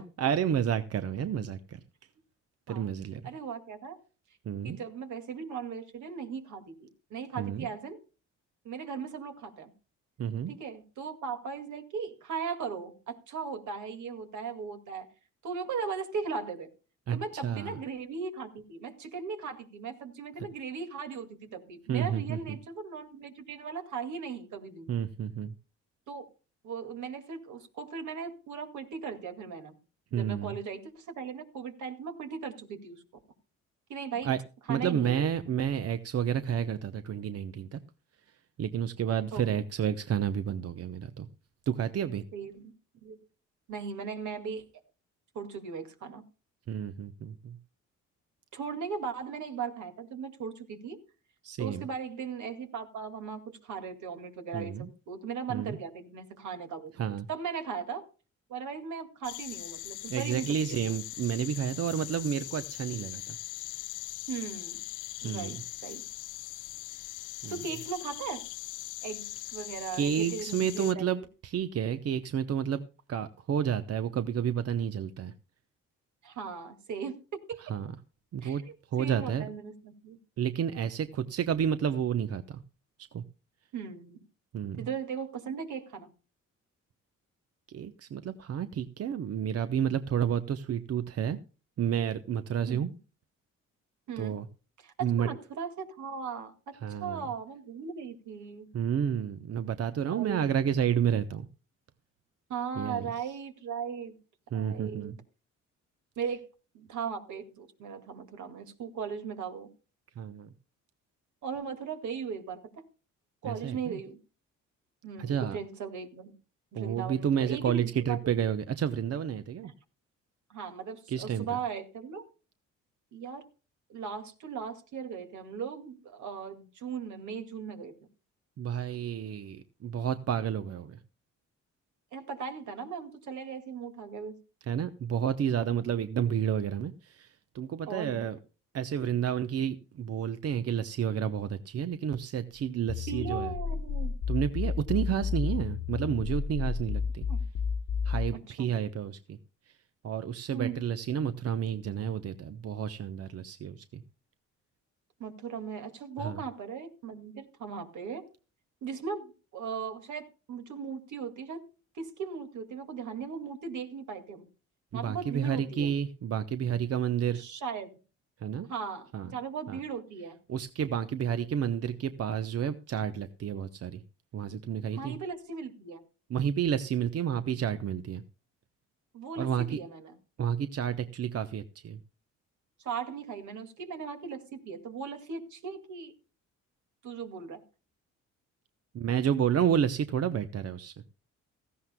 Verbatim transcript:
अरे मजाक कर रहा हूँ यार, मजाक कर, तेरी हाँ, मजे ले रहा अरे हुआ क्या था कि हूँ। जब मैं वैसे भी नॉन वेजिटेरियन नहीं खाती थी, नहीं खाती थी हम्म एज इन, मेरे घर में सब लोग खाते हैं, हम्म ठीक है, तो पापा इज लाइक कि खाया करो, अच्छा होता है, ये होता है, वो होता है, तो मेरे को जबरदस्ती खिलाते थे। तो मैं तब अच्छा। भी ना ग्रेवी ही खाती थी, मैं चिकन नहीं खाती थी, मैं सब्जी में से मैं ग्रेवी ही खा रही होती थी तब भी, हम्म मेरा हम्म रियल हम्म नेचर वो नॉन वेजिटेरियन वाला था ही नहीं कभी भी। हम्म हम्म हम्म तो वो मैंने फिर उसको फिर मैंने पूरा क्विट ही कर दिया फिर मैंने, जब मैं हम्म। कॉलेज आई थी तो उससे पहले मैं कोविड टाइम पे मैं क्विट ही कर चुकी थी उसको, कि नहीं भाई, आ- खाना मतलब ही नहीं है ये। मैं मैं एग्स वगैरह खाया करता था ट्वेंटी नाइनटीन तक, लेकिन उसके बाद फिर ओके। एग्स वैग्स खाना भी बंद हो गया मेरा तो। तू खाती है अभी? नहीं, मैंने मैं भी छोड़ चुकी हूँ एग्स खाना। हम्म हम्म हम्म हम्म। छोड़ने के बाद मैंने एक बार खाया था जब मैं छोड़ चुकी थी, तो उसके सेम। बाद एक दिन ऐसे ही पापा मम्मा कुछ खा रहे थे ऑमलेट वगैरह ये हम्म सब, तो, तो मेरा मन कर हम्म। गया था एक दिन ऐसे खाने का वो, हाँ, तब मैंने खाया था, अदरवाइज मैं अब खाती नहीं हूँ, मतलब प्रिफर ही नहीं एग्जैक्टली करती हूँ सेम। मैं। मैंने भी खाया था और मतलब मेरे को अच्छा नहीं लगा था। हम्म, हम्म राइट राइट। तो केक्स में खाता है एग्स वगैरह जैसे केक्स में तो ये सब? मतलब ठीक है, केक्स में तो मतलब का हो जाता है वो, कभी कभी पता नहीं चलता है। हाँ सेम। हाँ, वो हो सेम जाता होता है है, मेरे साथ भी। लेकिन ऐसे खुद से कभी मतलब वो नहीं खाता उसको। हम्म। हम्म। तो तेरे को पसंद है केक खाना? केक्स मतलब हाँ ठीक है, मेरा भी मतलब थोड़ा बहुत तो स्वीट टूथ है। मैं मथुरा से हूँ हम्म तो हम्म। अच्छा मट मथुरा से था, अच्छा, हाँ। मैं भूल गई थी। हम्म, मैं बता तो रहा हूँ, मैं सॉरी। आगरा के साइड में रहता हूँ। हाँ यस। राइट राइट हम्म हम्म हम्म। राइट। मेरे एक था वहाँ पे, एक दोस्त मेरा था मथुरा में, स्कूल कॉलेज में था वो। हाँ हाँ। और मैं मथुरा गई हूँ एक बार, पता है, ऐसा कॉलेज है में ही क्या? गई हूँ। हम्म, अच्छा, फ्रेंड्स सब गए एकदम, वो भी वृंदावन तुम वगैरह ऐसे एक ही दिन कॉलेज की की ट्रिप पे बात। गए होगे? अच्छा, वृंदावन आए थे क्या? हाँ मतलब किस सु- टाइम सुबह पे? आए थे हम लोग यार, लास्ट टू लास्ट ईयर गए थे हम लोग, अ, जून में, मई जून में गए थे। भाई बहुत पागल हो गए होगे। यार पता नहीं था ना, मैं हम तो चले गए, ऐसे ही मुंह उठा गया बस। है ना, बहुत ही ज़्यादा मतलब एकदम भीड़ वगैरह में। तुमको पता और है, क्या। ऐसे वृंदावन की बोलते हैं कि लस्सी वगैरह बहुत अच्छी है, लेकिन उससे अच्छी लस्सी पिया जो है, है मैंने। तुमने पिया है? उतनी खास नहीं है, मतलब मुझे उतनी खास नहीं लगती। हाइप अच्छा। ही हाइप है उसकी। और उससे हम्म। बेटर लस्सी ना मथुरा में एक जना है वो देता है, बहुत शानदार लस्सी है उसकी। मथुरा में? अच्छा, वो हाँ। कहाँ पर है? एक मंदिर था वहां पे जिसमें अ, शायद जो मूर्ति होती है, शायद किसकी मूर्ति होती है मेरे को ध्यान नहीं है, वो मूर्ति देख नहीं पाए थे हम, वहां पे बहुत बांके भीड़ बिहारी होती की, है बांके बिहारी का मंदिर, शायद। है ना? हाँ, हाँ जहाँ पे बहुत हाँ। भीड़ होती है। उसके बांके बिहारी के मंदिर के पास जो है चाट लगती है बहुत सारी, वहाँ से तुमने खाई थी? वहीं पे लस्सी मिलती है। वहीं पे ही लस्सी मिलती है, वहाँ पे ही चाट मिलती है। वो और वहाँ लस्सी की, पी है मैंने। वहाँ की चाट एक्चुअली काफ़ी अच्छी है। चाट नहीं खाई मैंने उसकी, मैंने वहां की लस्सी पी है, तो वो लस्सी अच्छी है कि तू जो बोल रहा है? मैं जो बोल रहा हूँ वो लस्सी थोड़ा बेटर है उससे।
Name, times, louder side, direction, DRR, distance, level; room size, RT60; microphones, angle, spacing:
voice 1, 0.0-1.8 2.7-3.2 4.5-4.8 7.4-7.7 10.2-10.5 17.1-17.2 17.4-17.8 21.9-22.6 24.9-25.5 30.1-30.6 34.2-34.4 34.7-37.8 38.6-41.3 41.7-42.2 46.7-47.6 51.4-51.9 54.5-54.9 55.5-55.8 57.0-57.3 60.1-63.4 65.2-65.6 67.4-67.5 69.9-72.8 73.1-75.3 77.6-77.9 78.3-78.6 78.9-79.5 80.4-82.6 83.1-83.2 84.5-84.8 87.7-91.4 91.8-92.9 94.2-94.5 95.0-95.3 96.8-97.2 98.7-101.5 102.8-103.1 104.5-105.2 110.2-110.5 113.4-114.0 115.2-115.6 116.8-119.7 121.1-121.5 128.6-131.0 134.7-138.4 138.7-143.5 144.3-147.3 148.0-149.4 150.0-154.0 156.2-156.4 164.9-167.4 168.4-168.7 169.1-169.3 169.7-169.8 170.5-174.0 174.3-175.2 176.3-178.2 179.4-179.8 180.4-182.0 188.9-190.9, right 9 dB, 55° right, 10 dB, 0.8 m, -30 dB
voice 2, 3.2-4.0 4.6-8.0 8.6-9.7 10.5-15.1 15.4-16.7 17.1-24.9 26.1-26.3 26.6-29.8 30.1-33.0 33.9-34.3 34.7-35.3 39.3-39.6 42.3-42.7 43.0-43.2 43.7-44.6 45.3-46.2 48.5-51.0 51.6-56.9 57.3-58.1 58.5-61.0 64.3-64.8 65.2-66.0 67.5-68.4 69.0-71.1 76.2-77.6 78.4-80.2 83.7-84.2 84.8-86.1 92.7-92.9 94.1-94.4 94.8-98.7 100.1-100.4 102.5-104.2 104.5-105.1 106.2-106.4 106.7-109.7 111.4-112.8 113.4-114.2 115.0-116.3 116.7-118.4 119.6-119.7 120.5-122.2 123.1-123.4 123.9-127.9 132.1-134.4 137.9-138.2 143.1-144.1 147.3-147.4 148.6-148.7 150.5-150.8 155.2-158.2 158.8-161.6 161.9-164.5 164.9-165.9 167.3-168.0 168.7-170.4 174.9-176.0 179.1-180.2 182.8-186.1 187.0-187.6, right 6 dB, 75° right, 6 dB, 2.2 m, -38 dB
sound 1, 59.2-70.9, left 17 dB, 90° left, 0.6 m, -41 dB
sound 2, 142.9-148.4, left 6 dB, 65° left, 1.2 m, -31 dB
17.0 x 14.5 x 2.2 m, 0.34 s
cardioid pair, 90°, 30 cm